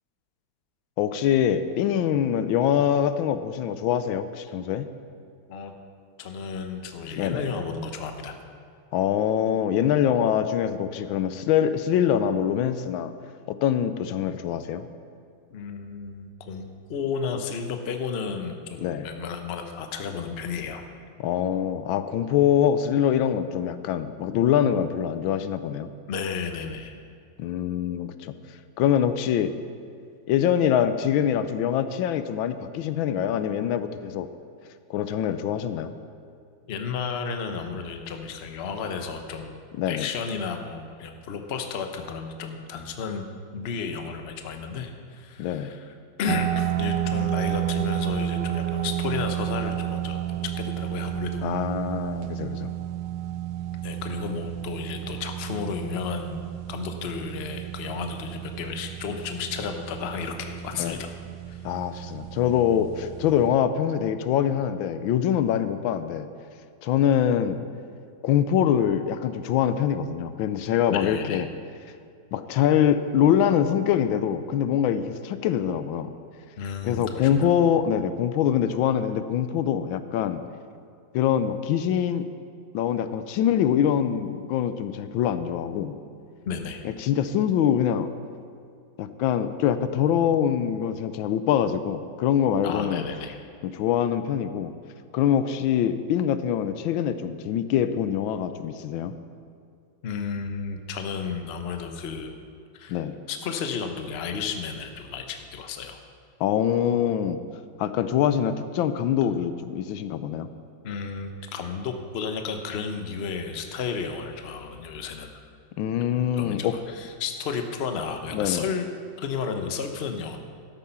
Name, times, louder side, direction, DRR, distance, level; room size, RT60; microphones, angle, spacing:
voice 1, 1.0-4.9 7.2-7.5 8.9-13.1 13.5-14.9 18.8-19.1 21.2-25.9 27.4-28.3 28.8-29.5 30.3-34.3 34.9-36.0 39.8-40.1 45.4-45.7 51.4-52.7 60.8-61.0 61.6-66.3 66.8-67.6 68.2-71.5 72.3-76.1 76.8-80.4 81.1-82.3 82.7-86.0 86.8-88.1 89.0-93.0 93.6-94.7 95.1-99.2 102.9-103.2 106.4-107.4 107.8-110.5 115.8-116.7 118.3-118.6, left 9 dB, 85° left, 11 dB, 1.4 m, -24 dB
voice 2, 6.2-8.4 15.5-20.8 26.1-26.9 36.7-43.3 43.5-45.9 46.2-51.5 53.8-61.1 61.5-61.6 70.9-71.4 76.6-77.5 86.5-86.8 92.6-93.4 100.0-102.3 102.7-103.0 103.3-106.0 110.8-115.4 116.3-118.8 119.2-120.4, left 6 dB, 50° left, 5 dB, 0.8 m, -33 dB
sound 1, 46.3-63.5, right 12 dB, 75° right, 1.3 m, -31 dB
12.5 x 8.5 x 5.6 m, 2.4 s
omnidirectional pair, 2.1 m